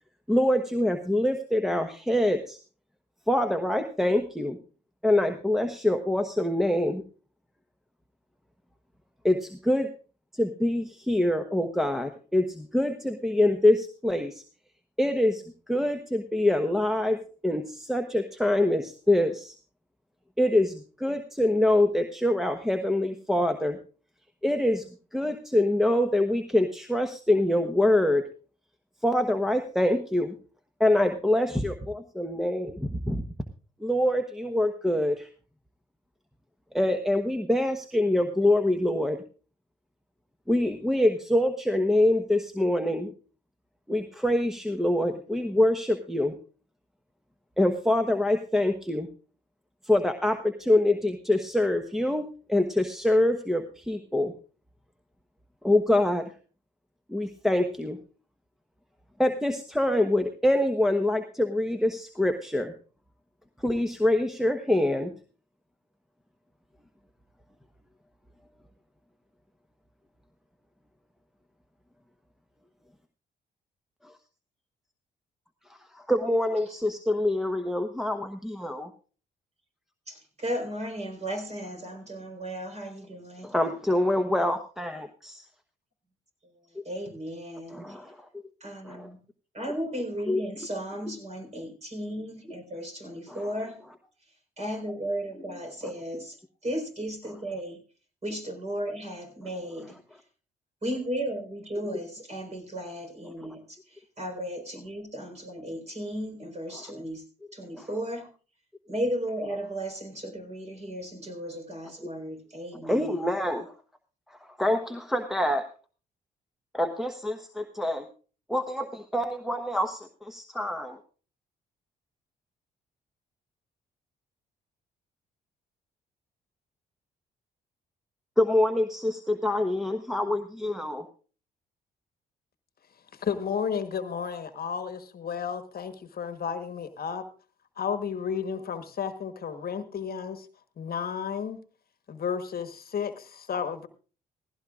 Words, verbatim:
Lord, you have lifted our heads. Father, I thank you and I bless your awesome name. It's good to be here, oh God. It's good to be in this place. It is good to be alive in such a time as this. It is good to know that you're our Heavenly Father. It is good to know that we can trust in your word. Father, I thank you and I bless your awesome name. Lord, you are good. And, and we bask in your glory, Lord. We, we exalt your name this morning. We praise you, Lord. We worship you. And Father, I thank you for the opportunity to serve you and to serve your people. Oh God, we thank you. At this time, would anyone like to read a scripture? Please raise your hand. Good morning, Sister Miriam. How are you? Good morning, blessings. I'm doing well. How are you doing? I'm doing well, thanks. Amen. Um, I will be reading Psalms one eighteen and verse twenty-four. And the word of God says, "This is the day which the Lord hath made. We will rejoice and be glad in it." I read to you Psalms one eighteen and verse twenty, twenty-four. May the Lord add a blessing to the reader, hearers, and doers of God's word. Amen. Amen. Thank you for that. And this is the day. Will there be anyone else at this time? Good morning, Sister Diane. How are you? Good morning, good morning. All is well. Thank you for inviting me up. I will be reading from Second Corinthians nine, verses six, start with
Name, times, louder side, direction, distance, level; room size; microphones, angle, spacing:
voice 1, 0.3-2.6 3.3-4.6 5.0-7.0 9.2-9.9 10.3-14.4 15.0-17.2 17.4-19.5 20.4-23.8 24.4-24.8 25.1-28.2 29.0-30.3 30.8-33.2 33.8-35.3 36.7-39.2 40.5-43.1 43.9-46.4 47.6-49.1 49.9-54.3 55.6-56.2 57.1-58.0 59.2-62.7 63.6-65.1 75.9-78.9 83.4-85.4 87.7-88.1 88.8-89.1 90.3-90.4 93.3-93.4 107.7-107.9 112.8-113.7 114.6-115.6 116.7-118.1 118.5-121.0 128.4-131.1, left 1 dB, ahead, 1.1 m, -25 dB
voice 2, 80.1-83.5 86.4-88.0 88.6-89.2 89.5-93.8 94.6-97.8 98.2-100.0 100.8-107.3 107.5-108.3 108.9-113.3, equal, 35° right, 4.5 m, -35 dB
voice 3, 133.2-137.2 137.8-140.5 140.8-141.6 142.1-143.9, left 7 dB, 50° left, 1.2 m, -32 dB
16.5 x 16.0 x 2.4 m
hypercardioid pair, 50°, 20 cm